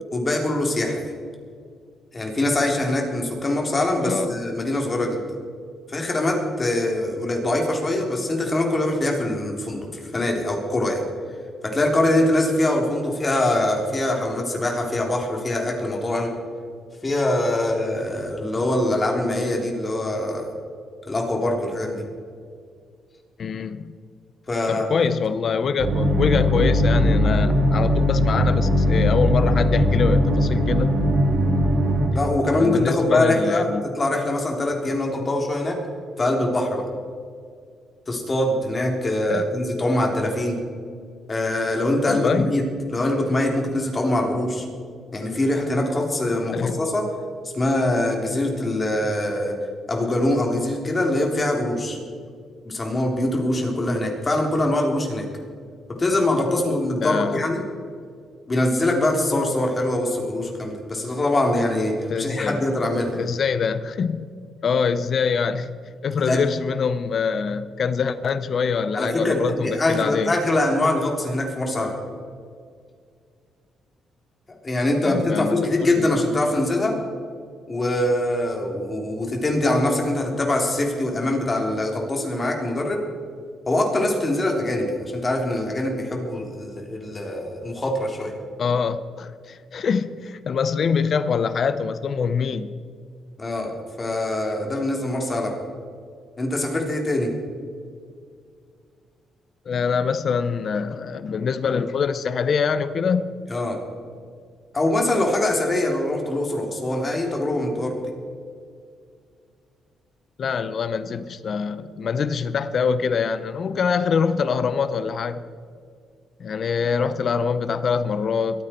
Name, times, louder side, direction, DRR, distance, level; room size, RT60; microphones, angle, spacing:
voice 1, 0.1-1.1 2.1-5.2 5.9-9.9 10.1-11.0 11.7-16.3 17.0-20.5 21.1-22.0 24.5-24.9 32.1-33.7 33.9-35.8 36.2-36.8 38.1-40.5 41.3-42.6 42.9-44.7 45.1-47.0 47.5-49.6 49.9-52.0 52.6-55.2 56.0-57.6 58.5-63.2 66.2-66.4 68.9-71.9 74.6-77.0 77.7-83.0 83.7-88.3 93.4-95.5 96.4-97.3 103.5-103.8 104.7-108.0, left 1 dB, 30° left, 1 dB, 3.2 m, -23 dB
voice 2, 4.0-4.4 23.4-23.9 24.7-31.0 32.6-33.8 39.3-39.5 42.0-42.6 46.5-46.8 57.0-57.4 62.1-62.6 63.2-64.3 64.6-65.8 66.0-70.3 75.0-76.1 88.6-92.7 99.7-103.2 110.4-115.4 116.4-118.6, left 6 dB, 55° left, 13 dB, 0.6 m, -24 dB
sound 1, 25.8-32.1, equal, 60° right, 3.2 m, -19 dB
23.5 x 9.2 x 4.4 m, 2.1 s
cardioid pair, 95°, 0 cm